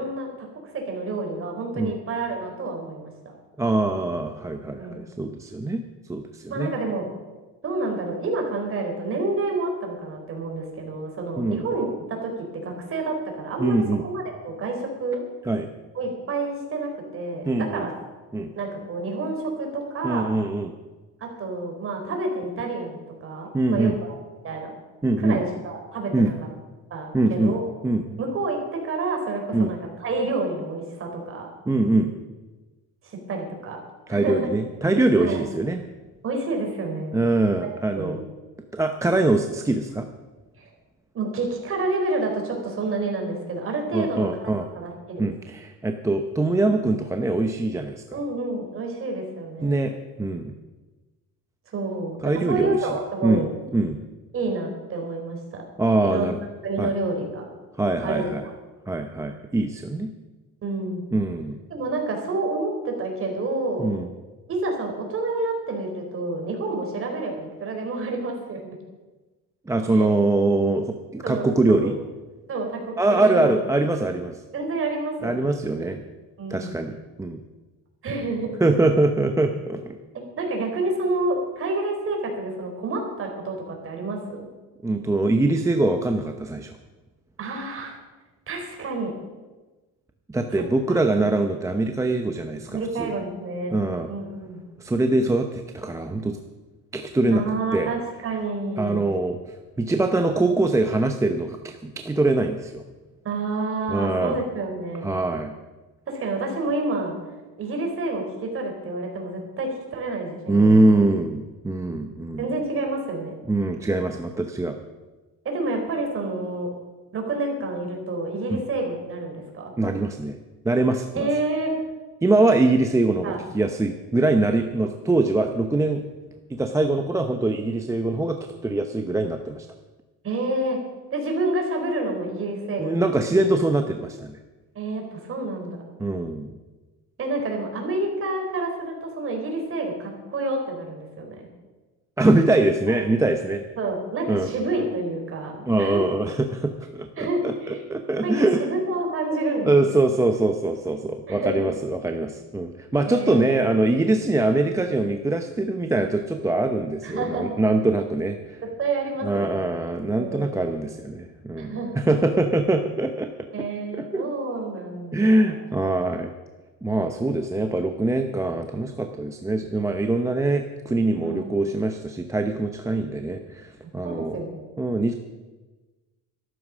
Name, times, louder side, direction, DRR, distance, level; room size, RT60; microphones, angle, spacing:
voice 1, 0.0-3.3 4.8-5.0 6.5-7.1 7.6-15.2 15.9-18.0 18.6-20.3 21.2-24.2 24.4-24.7 25.2-26.3 26.9-27.7 28.2-31.5 33.0-33.8 34.1-34.5 35.2-35.4 36.2-37.2 37.6-38.2 40.6-40.7 41.1-45.3 48.1-49.8 51.7-52.2 52.5-53.5 54.3-55.6 56.0-56.3 56.6-57.4 58.0-58.3 60.6-61.1 61.7-63.9 64.5-68.8 69.9-70.1 71.2-71.9 72.5-72.9 73.3-73.5 74.5-75.5 76.4-76.8 78.0-78.6 80.1-84.5 87.4-88.0 88.5-89.1 90.5-91.0 92.7-93.7 94.1-94.6 97.3-99.1 103.2-105.1 106.1-107.2 107.6-110.9 112.4-113.4 115.4-116.7 117.1-119.7 121.1-121.8 123.2-123.4 130.2-130.8 131.1-133.1 134.7-135.8 137.2-141.5 143.8-146.0 147.2-147.8 148.2-150.1 151.3-151.7 153.0-153.7 157.0-157.7 158.6-159.7 160.2-160.7 161.6-162.1 163.5-165.6 171.2-171.7 174.0-174.7, right 2 dB, 35° right, 2 dB, 4.0 m, -29 dB
voice 2, 3.6-5.8 6.1-6.7 11.4-11.6 13.6-14.1 15.4-15.7 17.4-17.9 18.3-18.5 20.0-20.7 23.5-24.0 25.0-25.4 26.1-26.3 27.1-27.6 27.8-28.2 29.5-29.7 31.7-32.1 34.1-35.8 37.1-38.2 38.7-40.1 43.9-44.7 45.2-48.2 49.6-49.9 50.2-50.5 52.2-52.8 53.2-53.5 53.7-54.0 55.8-56.4 56.8-56.9 57.8-58.4 58.9-60.1 61.1-61.6 63.8-64.1 69.7-71.9 73.0-74.4 75.2-76.0 76.5-77.4 78.6-80.0 84.8-86.8 90.3-93.1 93.7-94.1 94.8-96.4 96.9-97.4 97.7-97.9 98.8-99.4 99.8-102.8 103.9-104.4 105.0-105.5 110.5-112.4 113.5-114.8 118.5-118.6 119.8-120.4 120.6-121.3 122.2-126.0 126.5-129.7 132.8-134.4 136.0-136.5 142.2-143.6 144.3-144.5 145.7-147.5 147.9-148.7 149.6-158.6 159.2-163.3 163.9-164.2 165.1-166.3 166.8-174.4 174.8-175.1, right 2 dB, 10° right, 5 dB, 0.7 m, -23 dB
13.5 x 12.5 x 6.2 m, 1.2 s
cardioid pair, 145°, 35 cm